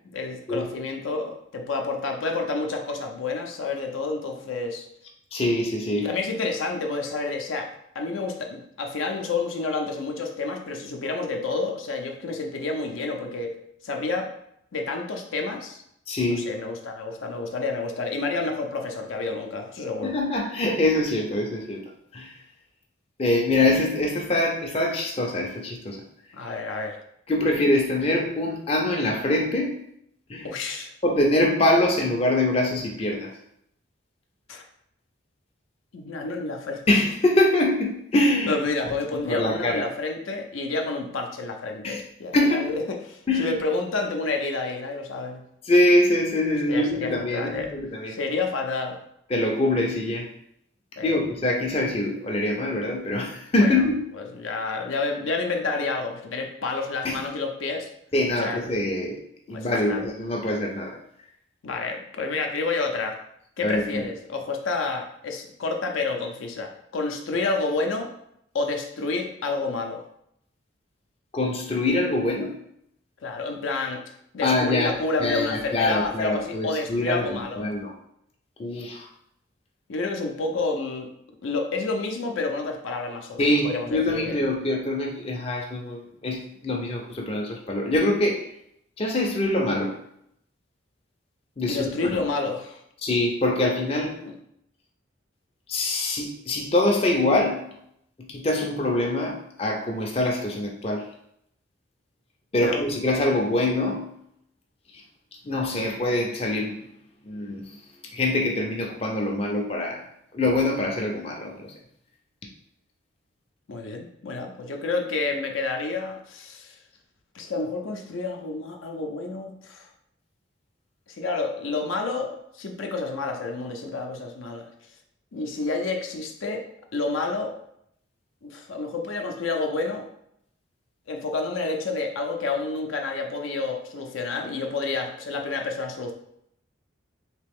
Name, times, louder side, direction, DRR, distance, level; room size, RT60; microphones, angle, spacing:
voice 1, 0.1-4.9 6.0-13.6 13.8-14.3 14.7-15.8 16.3-20.2 26.3-27.0 30.4-30.9 34.5-34.6 35.9-36.8 38.4-45.4 46.7-47.7 48.1-49.0 51.0-51.2 53.6-53.8 54.1-57.9 58.4-58.7 59.5-60.0 61.6-63.2 63.6-68.1 68.5-70.0 73.2-74.0 74.3-77.7 79.9-81.1 81.4-84.4 91.7-92.8 94.2-94.3 102.5-102.8 113.7-116.8 117.3-119.9 121.1-124.7 125.3-126.6 126.9-127.5 128.4-130.1 131.1-136.1, left 3 dB, 80° left, 3 dB, 0.5 m, -29 dB
voice 2, 5.3-6.1 16.1-16.5 20.0-21.8 22.1-22.3 23.2-26.0 27.3-29.8 30.3-30.5 31.0-33.3 36.9-38.9 39.2-39.8 41.8-42.0 42.3-42.8 43.3-43.5 45.6-48.1 49.3-50.3 51.0-54.0 57.0-57.2 58.1-59.2 59.5-61.0 63.6-64.0 71.3-72.5 74.4-74.9 75.2-77.9 78.6-79.1 83.4-88.4 89.0-89.9 91.6-92.1 93.0-94.2 95.7-97.7 98.2-101.1 102.5-104.1 105.4-106.8 107.3-107.7 108.1-110.0 110.3-111.7, left 1 dB, 30° left, 0 dB, 0.4 m, -24 dB
3.2 x 2.9 x 3.4 m, 0.74 s
head